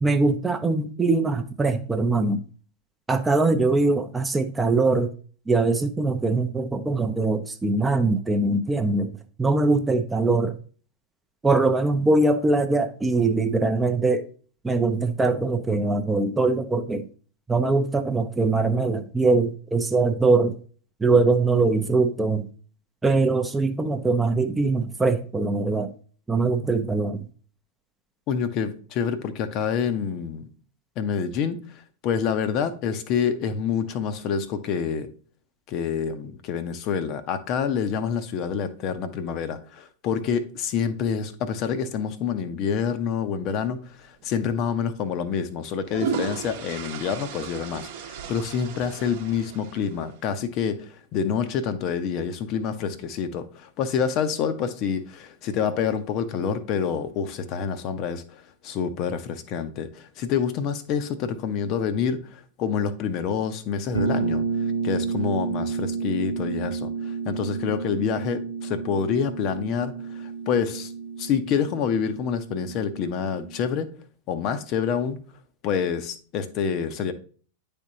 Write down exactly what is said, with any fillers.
Me gusta un clima fresco, hermano. Acá donde yo vivo hace calor y a veces como que es un poco como que obstinante, ¿me entiendes? No me gusta el calor. Por lo menos voy a playa y literalmente me gusta estar como que bajo el toldo porque no me gusta como quemarme la piel, ese ardor, luego no lo disfruto, pero soy como que más de clima fresco, la verdad. No me gusta el calor. Coño, qué chévere, porque acá en, en Medellín, pues la verdad es que es mucho más fresco que, que, que Venezuela. Acá les llaman la ciudad de la eterna primavera, porque siempre es, a pesar de que estemos como en invierno o en verano, siempre es más o menos como lo mismo, solo que hay diferencia, en invierno pues llueve más, pero siempre hace el mismo clima, casi que de noche, tanto de día, y es un clima fresquecito. Pues si vas al sol, pues sí sí te va a pegar un poco el calor, pero uff, si estás en la sombra es súper refrescante. Si te gusta más eso, te recomiendo venir como en los primeros meses del año, que es como más fresquito y eso. Entonces creo que el viaje se podría planear, pues si quieres como vivir como la experiencia del clima chévere o más chévere aún, pues este sería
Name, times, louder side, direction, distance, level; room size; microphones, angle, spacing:
voice 1, 0.0-2.4 3.1-5.1 5.5-9.1 9.4-10.6 11.4-14.3 14.6-17.1 17.5-20.6 21.0-22.5 23.0-25.9 26.3-27.2, right 3 dB, 10° right, 0.5 m, -22 dB
voice 2, 28.3-30.5 31.0-35.1 35.7-64.4 64.8-70.9 71.2-73.9 74.3-75.2 75.6-77.1, left 7 dB, 40° left, 0.6 m, -27 dB
sound 1, 44.2-44.4 45.6-50.2, right 7 dB, 50° right, 0.8 m, -35 dB
sound 2, 63.9-73.6, right 5 dB, 80° right, 0.5 m, -31 dB
10.0 x 3.5 x 2.7 m
figure-of-eight pair, 90°, 0 cm